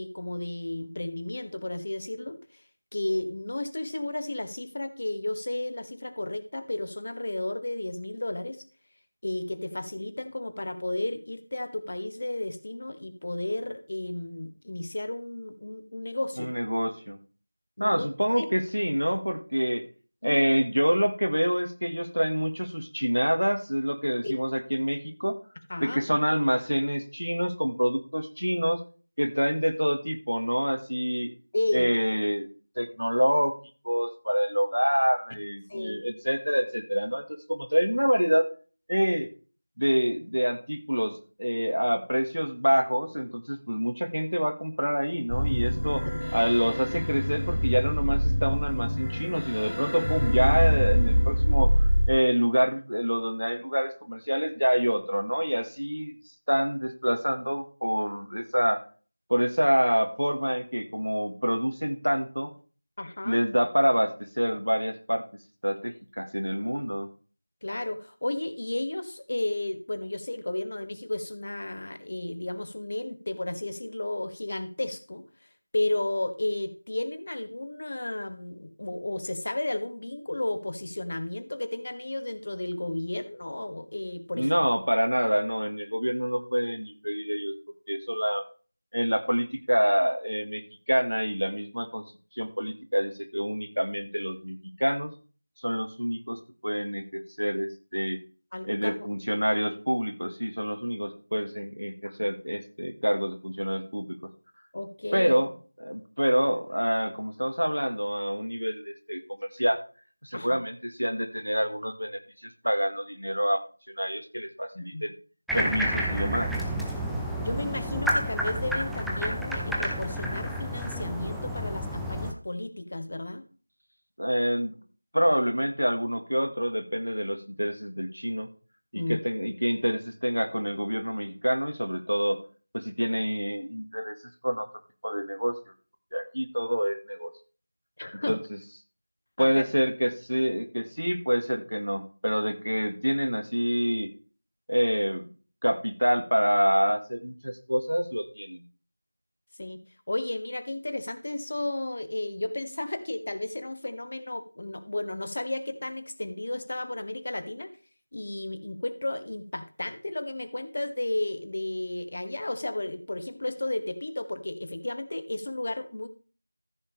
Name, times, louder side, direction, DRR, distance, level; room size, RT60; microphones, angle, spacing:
voice 1, 0.0-2.4 2.9-8.6 9.2-16.5 17.8-18.1 18.4-18.5 20.2-20.4 24.2-24.3 25.7-26.1 31.5-31.9 35.7-36.0 63.0-63.4 67.6-75.2 75.7-84.6 98.5-99.0 102.0-102.1 104.7-105.4 110.3-110.6 114.7-115.1 117.4-123.5 128.9-129.2 138.0-138.4 139.4-139.6 149.6-149.8 150.1-157.7 158.1-166.1, left 1 dB, 40° left, 10 dB, 1.1 m, -33 dB
voice 2, 16.4-17.2 17.8-19.9 20.2-25.4 25.8-28.8 29.2-31.3 31.7-32.5 32.8-33.5 33.8-38.5 38.9-39.3 39.8-46.1 46.3-56.1 56.5-58.8 59.3-62.5 63.2-65.2 65.6-67.1 84.4-87.6 87.9-88.4 88.9-90.6 90.9-92.0 92.4-95.1 95.6-98.2 98.6-104.3 105.1-105.5 105.8-109.8 110.2-113.6 113.9-115.1 115.5-116.5 124.2-124.7 125.1-128.5 128.9-132.4 132.7-134.2 134.4-134.7 135.0-135.5 136.1-137.3 138.3-138.4 139.4-144.1 144.7-145.3 145.6-148.6, equal, 90° right, 7 dB, 1.7 m, -27 dB
sound 1, 45.3-52.1, equal, 70° left, 1.2 m, -25 dB
sound 2, 115.5-122.3, equal, ahead, 0.4 m, -30 dB
14.0 x 7.1 x 3.4 m, 0.37 s
figure-of-eight pair, 170°, 0 cm